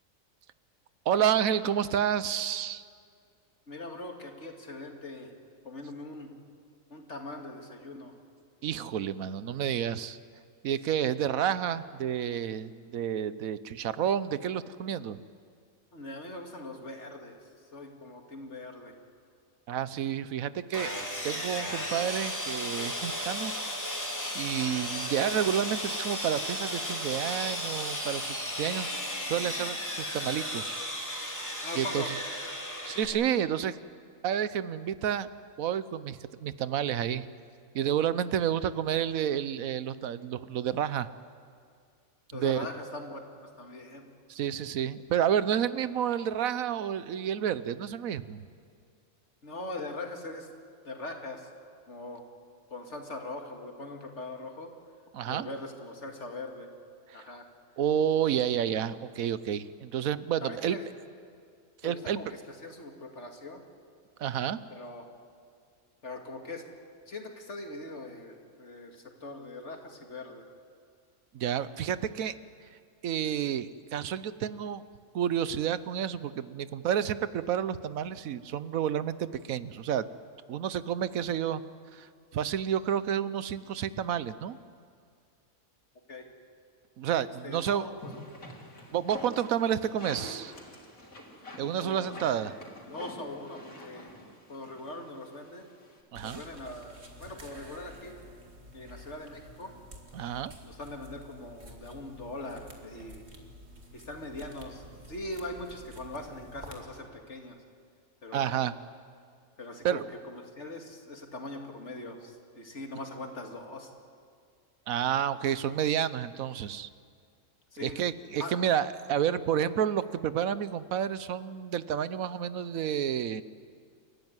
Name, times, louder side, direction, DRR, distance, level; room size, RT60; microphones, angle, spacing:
voice 1, 1.1-2.8 8.6-10.2 10.6-15.2 19.7-20.9 21.2-23.5 24.3-28.9 29.2-30.8 31.8-32.0 32.9-33.8 34.2-35.3 35.6-37.3 37.7-41.1 42.4-42.7 44.3-48.4 55.1-55.5 57.8-60.8 61.8-62.2 64.2-64.6 71.3-72.3 73.0-74.8 75.1-80.1 80.5-81.6 81.9-84.6 87.0-87.9 88.9-90.5 91.6-92.5 96.1-96.4 100.1-100.5 108.3-108.7 109.8-110.0 114.9-116.9 117.8-123.4, right 9 dB, 85° right, 15 dB, 1.2 m, -30 dB
voice 2, 3.7-5.3 5.6-6.3 6.9-8.1 15.9-19.0 31.6-32.1 42.3-44.0 49.4-50.5 50.8-51.5 51.9-52.2 52.7-54.7 55.2-56.7 57.1-57.5 60.4-60.8 61.8-63.6 64.7-65.1 66.0-66.6 67.1-70.4 86.1-86.3 87.3-88.2 91.6-92.2 92.4-92.5 92.9-94.1 94.5-95.7 96.2-98.2 98.7-99.7 100.6-103.2 103.9-107.6 108.2-108.5 109.6-113.9 117.7-118.0 118.4-118.6, left 2 dB, 55° left, 3 dB, 2.6 m, -41 dB
Sawing, 20.7-33.1, equal, 10° left, 3.3 m, -34 dB
sound 1, 88.0-96.0, left 1 dB, 80° left, 3.9 m, -46 dB
sound 2, 96.1-106.8, equal, 50° right, 2.7 m, -50 dB
29.5 x 14.5 x 9.6 m, 2.2 s
omnidirectional pair, 1.4 m